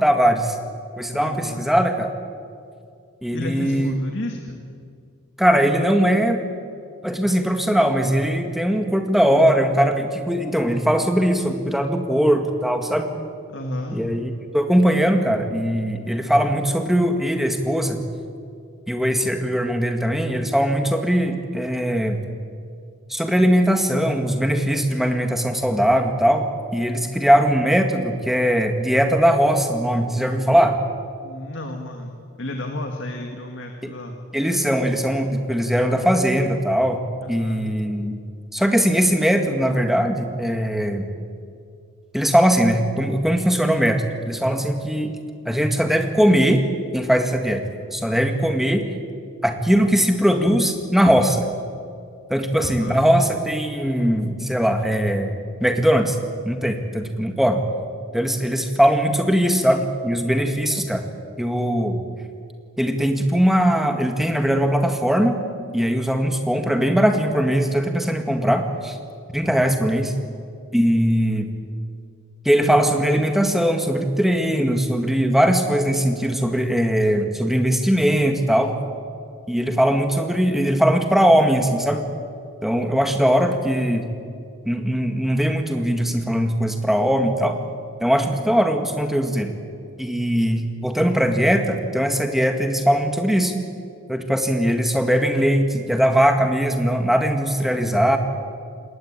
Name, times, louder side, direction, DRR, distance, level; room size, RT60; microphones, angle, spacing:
voice 1, 0.0-0.6 1.0-2.1 3.2-4.0 5.4-6.4 7.0-13.1 13.9-18.0 18.9-22.2 23.1-26.5 26.7-30.8 33.8-33.9 34.3-37.0 37.3-38.2 38.5-41.1 42.1-45.2 45.5-46.6 46.9-47.6 47.9-48.8 49.4-51.5 52.3-56.2 56.4-57.6 58.1-61.1 61.4-62.0 62.8-65.4 65.7-69.0 69.3-70.1 70.7-71.5 72.5-78.8 79.5-82.1 82.6-84.1 84.7-87.6 88.0-89.5 90.0-93.5 94.1-98.2, equal, ahead, 4 dB, 1.9 m, -20 dB
voice 2, 1.1-1.7 3.3-4.6 13.5-14.0 31.2-34.2 37.2-37.7 52.6-53.1 83.3-83.7, left 1 dB, 55° left, 3 dB, 2.2 m, -32 dB
27.5 x 21.0 x 8.9 m, 2.3 s
head